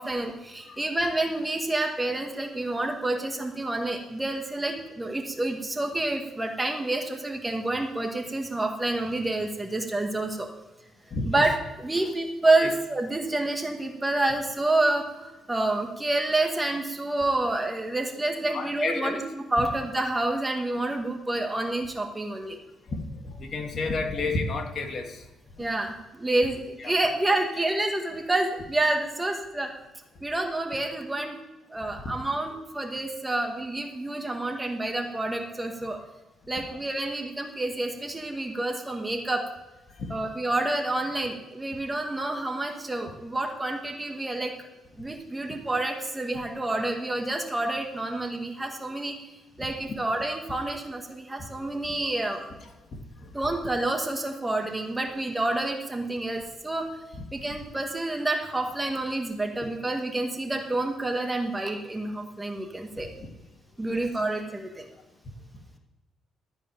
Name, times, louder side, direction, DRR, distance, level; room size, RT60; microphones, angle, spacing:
voice 1, 0.0-10.5 11.3-11.5 11.8-22.6 25.6-29.7 30.2-31.4 31.7-36.0 36.5-39.4 40.1-44.5 45.0-49.1 49.6-52.5 53.3-56.9 57.3-63.1 63.8-64.8, right 2 dB, 15° right, 3 dB, 1.9 m, -28 dB
voice 2, 11.1-11.5 12.0-12.1 12.6-12.7 18.5-19.2 22.9-23.0 23.2-25.3 25.6-25.7 26.8-26.9 31.8-31.9 36.7-36.8 40.0-40.1 53.2-53.3 63.9-64.0, left 3 dB, 50° left, 2 dB, 2.4 m, -31 dB
13.5 x 5.0 x 9.0 m, 1.1 s
supercardioid pair, 70°, 0 cm